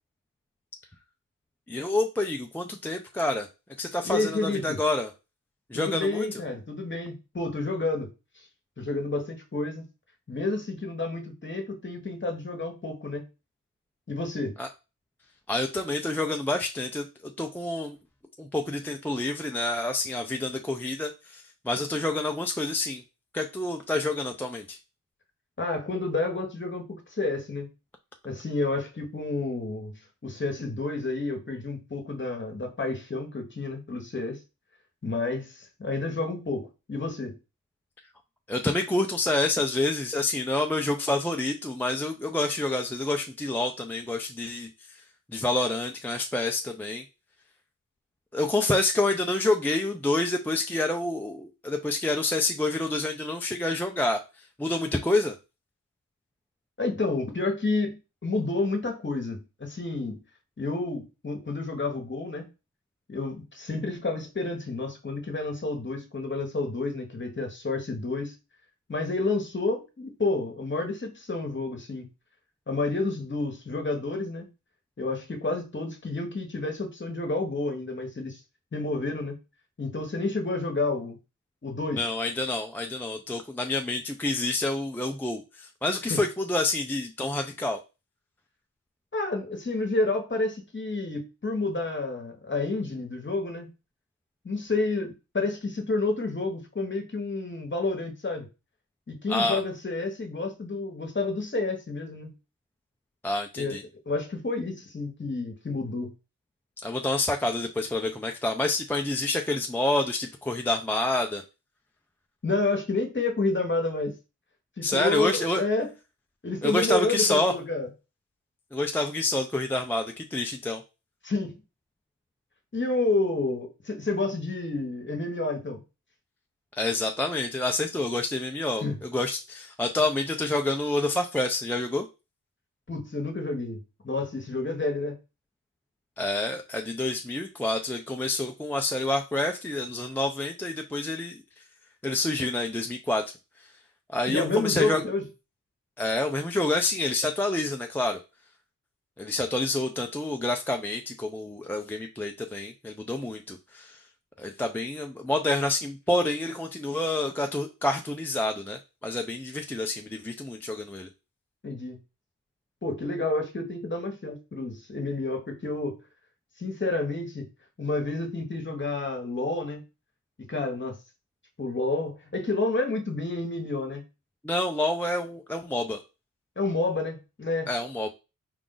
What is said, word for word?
E eu, opa, Igor, quanto tempo, cara? É que você tá E aí, fazendo da vida Felipe? agora? Tudo Jogando bem, muito? cara? Tudo bem. Pô, tô jogando. Tô jogando bastante coisa. Mesmo assim que não dá muito tempo, eu tenho tentado jogar um pouco, né? E você? Ah, ah, eu também tô jogando bastante. Eu, eu tô com um pouco de tempo livre, né? Assim, a vida anda corrida, mas eu tô jogando algumas coisas sim. O que é que tu tá jogando atualmente? Ah, quando dá, eu gosto de jogar um pouco de C S, né? Assim, eu acho que com o C S dois aí, eu perdi um pouco da, da paixão que eu tinha, né, pelo C S. Mas ainda jogo um pouco. E você? Eu também curto um C S às vezes, assim, não é o meu jogo favorito, mas eu, eu gosto de jogar às vezes. Eu gosto muito de LoL também, gosto de, de Valorant, que é um F P S também. Eu confesso que eu ainda não joguei o dois depois que era o depois que era o C S G O e virou dois, eu ainda não cheguei a jogar. Mudou muita coisa? Ah, então, o pior que mudou muita coisa. Assim, eu, quando eu jogava o Gol, né? Eu sempre ficava esperando assim, nossa, quando que vai lançar o dois? Quando vai lançar o dois, né? Que vai ter a Source dois. Mas aí lançou e, pô, a maior decepção o jogo, assim. A maioria dos, dos jogadores, né? Eu acho que quase todos queriam que tivesse a opção de jogar o Gol ainda, mas eles removeram, né? Então você nem chegou a jogar o, o dois. Não, ainda não, ainda não. Eu tô, com- na minha mente o que existe é o, é o Gol. Mas o que foi que mudou assim de tão radical? Ah, assim, no geral, parece que por mudar a engine do jogo, né? Não sei, parece que se tornou outro jogo, ficou meio que um Valorant, sabe? E quem joga Ah, C S gosta do, gostava do C S mesmo, né? ah, entendi. É, eu acho que foi isso, assim, que, que mudou. Eu vou dar uma sacada depois pra ver como é que tá. Mas tipo, ainda existe aqueles modos, tipo corrida armada. Não, eu acho que nem tem a corrida armada mais. Sério, eu, gost- Ficou, eu, é, eles eu estão gostava que demorando para só. colocar. Eu gostava que só de corrida armada. Que triste então. Sim. E o... Você gosta de M M O, então? É, exatamente, acertou. Eu gosto de M M O. Eu gosto. Atualmente eu tô jogando World of Warcraft. Você já jogou? Putz, eu nunca joguei. Nossa, esse jogo é velho, né? É, é de dois mil e quatro. Ele começou com a série Warcraft nos anos noventa e depois ele, ele surgiu, né, em dois mil e quatro. E Aí é o eu mesmo comecei a jogo até jogar. hoje? É, o mesmo jogo é assim, ele se atualiza, né, claro. Ele se atualizou tanto graficamente como é, o gameplay também. Ele mudou muito. Ele tá bem moderno, assim, porém ele continua cartu- cartoonizado, né? Mas é bem divertido, assim, me divirto muito jogando ele. Entendi. Pô, que legal, acho que eu tenho que dar uma chance pros M M O, porque eu, sinceramente, uma vez eu tentei jogar LoL, né? E, cara, nossa, tipo, LoL. É que LoL não é muito bem M M O, né? Não, LoL é um, é um MOBA. É um MOBA, né? Né? É um MOBA.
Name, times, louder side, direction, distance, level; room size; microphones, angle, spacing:
voice 1, 1.7-3.5 3.8-5.1 5.7-6.4 14.6-14.7 15.5-17.0 17.4-18.0 18.4-23.0 23.3-24.8 38.5-45.0 45.3-47.0 48.3-55.3 81.9-87.8 99.3-99.6 103.2-103.8 106.8-111.4 114.8-115.6 116.6-117.5 118.7-120.8 126.7-132.1 136.2-141.4 142.0-143.2 143.6-143.7 144.1-145.0 146.0-148.2 149.2-154.0 154.4-161.1 174.4-176.0 177.7-178.1, left 2 dB, 5° left, 0.4 m, -28 dB
voice 2, 4.0-4.8 5.7-8.1 8.8-9.8 10.3-13.2 14.1-14.6 25.6-27.7 28.2-34.4 35.0-37.4 56.8-60.2 60.6-62.5 63.1-68.3 68.9-72.1 72.7-74.5 75.0-78.4 78.7-79.4 79.8-81.2 81.6-82.0 86.1-86.2 89.1-93.7 94.4-98.5 99.1-102.3 103.6-103.8 104.1-106.1 112.4-114.1 114.8-115.9 116.4-117.9 121.2-121.6 122.7-125.8 128.8-129.0 132.9-133.8 134.0-135.2 144.3-145.2 161.6-162.0 162.8-166.0 166.6-167.4 167.8-169.8 170.4-171.0 171.6-174.0 176.6-177.7, left 3 dB, 35° left, 1.1 m, -30 dB
4.8 x 2.4 x 3.8 m
wide cardioid pair, 85°, 33 cm